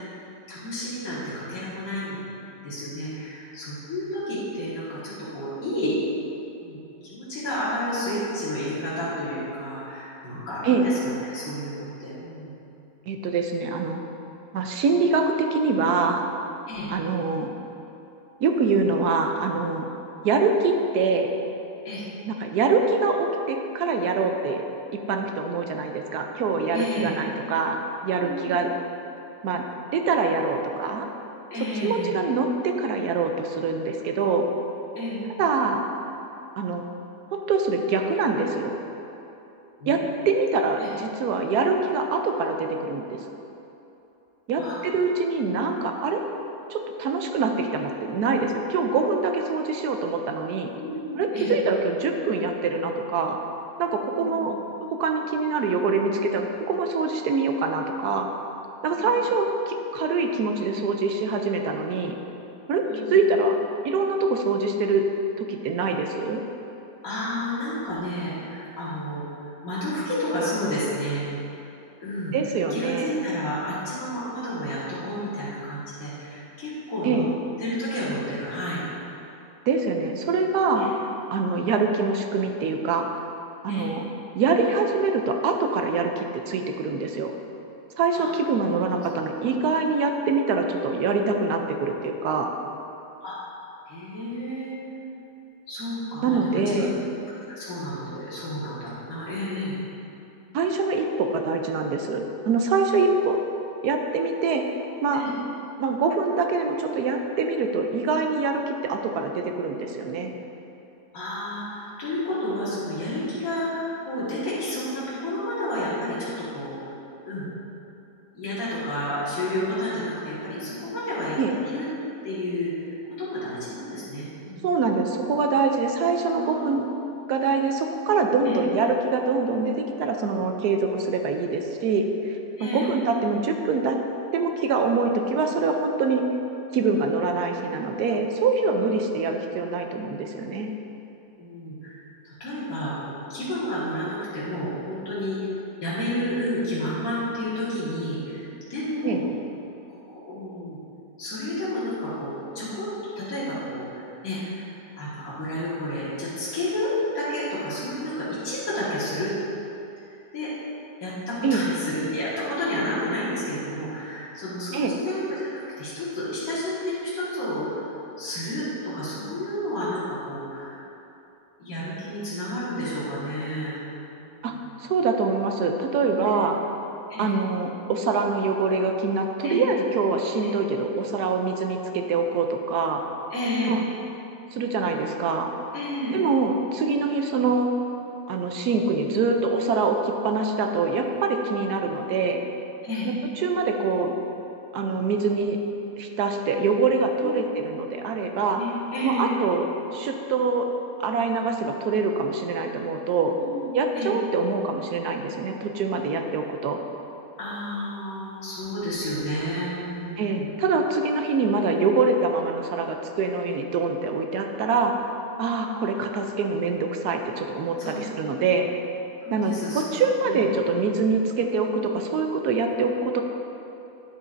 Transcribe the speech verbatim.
楽しみなんてかけらもないんですよね。そういう時ってなんかちょっとこう、いい、うん、気持ちが上がるスイッチの入れ方というか、なんかあるんですええ。かね、そういうのって。うん。えっとですね、あの、まあ、心理学的には、ええ、あの、よく言うのは、あの、やる気って、ええ、なんかやる気が起きてからやろうって一般の人思うじゃないですか。今日やる気がええ、ないとか、やる気が、まあ、出たらやろうとか、えそう気持ちがえ、乗ってからやろうとするんですけど、ええ。ただ、あの、本当はそれ逆なんですよ。うやってみたら、ん。ええ。実はやる気が後から出てくるんです。やってあるうちになんか、あれ、ちょっと楽しくなってきたのってないです。今日ごふんだけ掃除しようと思ったのに、うん、あれ、気づいええ、たら今日じゅっぷんやってるなとか、なんかここも他に気になる汚れ見つけたら、ここも掃除してみようかなとか、なんか最初、き軽い気持ちで掃除し始めたのに、あれ、気づうん。いたらいろんなとこ掃除してる時ってないです？ああ、なんかね、あの、窓拭きとかそうですね。うん。ですよ気がついね。たら、あっちの窓もやっとこうみたいな感じで、結構乗っええ。てる時は乗ってる。はい。ですよね。それが、ええ、あの、やる気の仕組みっていうか、あええ。の、やり始めると後からやる気ってついてくるんですよ。最初気分が乗らなかったのに、意外にやってみたらちょっとやりたくなってくるっていうか、あ、へえ、そうか、なあ、でも自分ので、時がそうなので、そうなんだろうな。ええええ。最初の一歩が大事なんです。あの、最初一歩やってみて、まあ、ええ。まあ、ごふんだけでもちょっとやってみると、意外にやる気って後から出てくるんですよね。ああ、ということは、そのやる気がこう出てきそうなところまではやっぱりちょっとこう、うん、嫌だとか終了ボタンじゃなくて、やっぱりそこまではやっええ。てみるっていうことが大事なんですね。うん。そうなんです。そこが大事で、最初のごふんが大事で、そこからどんどんええ、やる気がどんどん出てきたら、そのまま継続すればいいですし、ま、え5分経っえ、てもじゅっぷん経っても気が重い時は、それはほんとに気分が乗らない日なので、そういう日は無理してやる必要ないと思うんですよね。うん。例えば、こう気分が乗らなくても、ほんとにやめる、うん、気満々っていう時に、でええ、も、こう、うん、それでもなんかこう、ちょこっと例えばこう、ね、あの油汚れ、じゃ、つけるだけとか、そういうなんか一部だけする。で、やったこええ、とにする。やったことにはなってないんですけれども、その掃ええ、除全部じゃなくて、一つ下準備の一つをするとか、そういうのはなんかこう、やる気につながるんでしょうかね。あ、そうだと思います。例えええ、ば、あええ、の、お皿の汚れが気になってとりあえず今日はしええ、んどいけど、お皿を水につけておこうとか、ええ、まあ、するじゃないですか。ええ、ええ、でも、次の日その、あの、シンクにずっとお皿置きっぱなしだと、やっぱり気になるので、ええ、ま、途中までこう、あの、水に浸して汚れが取れてるのであれば、えもうあえ、とシュッと洗い流せば取れるかもしれないと思うと、うん、やっちゃおうっええ。て思うかもしれないんですよね、途中までやっておくと。ああ、そうですよね。うん。ええ、ただ次の日にまだ汚れたままの皿が机の上にドンって置いてあったら、ああ、これ片付けもめんどくさいってちょっと思ったりするので、なので、そうです。途中までちょっと水につけておくとか、そういうことをやっておくこと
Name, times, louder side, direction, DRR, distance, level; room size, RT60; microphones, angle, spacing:
voice 1, 0.5-2.3 2.6-6.0 6.6-10.9 11.2-12.6 16.7-16.9 21.8-22.0 26.7-27.1 28.2-28.6 31.5-32.1 34.9-35.2 39.8-40.0 40.8-40.9 44.6-44.8 50.8-51.5 54.2-54.5 58.9-59.1 62.9-63.2 67.0-71.3 72.0-72.3 72.7-77.2 77.6-78.8 80.0-80.2 80.8-80.9 83.7-83.9 88.1-88.3 89.5-89.6 93.2-93.4 93.9-94.7 95.7-96.9 97.5-99.7 105.1-105.3 111.1-116.9 117.2-117.5 118.3-121.9 122.2-122.7 123.2-124.8 126.3-126.8 128.5-128.6 132.6-132.9 138.8-138.9 141.4-142.0 142.2-145.4 145.8-149.2 149.9-150.8 151.2-152.9 153.2-159.3 160.3-160.5 161.0-167.8 168.2-170.8 171.6-173.8 174.2-174.8 177.1-177.3 179.4-179.6 180.4-180.5 183.3-183.7 185.7-186.2 192.8-193.1 197.2-197.4 198.6-199.3 203.4-203.7 204.0-204.1 207.4-210.5 217.8-218.0 219.2-220.0 220.2-220.5, left 1 dB, 65° left, -10 dB, 2.1 m, -31 dB
voice 2, 13.1-14.0 14.5-16.3 16.9-17.5 18.4-19.9 20.2-21.3 22.3-24.6 25.1-28.7 29.4-29.6 29.9-31.1 31.8-34.5 35.4-35.8 36.6-36.8 37.5-38.7 39.9-40.0 40.3-43.2 44.5-46.2 46.7-50.7 51.2-53.4 53.8-54.5 54.8-58.3 58.8-62.1 62.7-62.8 63.1-63.6 63.8-65.0 65.4-66.4 72.3-73.1 77.0-77.3 79.7-80.9 81.3-83.1 83.6-84.0 84.3-87.3 88.0-92.5 96.2-96.9 100.5-103.4 103.8-104.6 105.0-105.3 105.8-110.3 121.4-121.5 124.6-126.9 127.3-134.0 134.3-136.2 136.7-140.7 149.0-149.2 161.4-161.6 164.7-165.0 174.4-174.5 174.8-176.6 177.2-183.0 183.7-183.8 184.5-185.5 186.1-187.7 188.3-192.5 193.0-193.1 193.4-194.1 194.7-195.6 196.0-198.6 199.0-199.7 199.9-200.7 201.0-203.3 203.7-206.8 210.2-214.9 215.4-218.7 219.3-223.2, right 4 dB, 85° right, 4 dB, 1.2 m, -24 dB
9.6 x 7.5 x 2.6 m, 2.9 s
omnidirectional pair, 1.6 m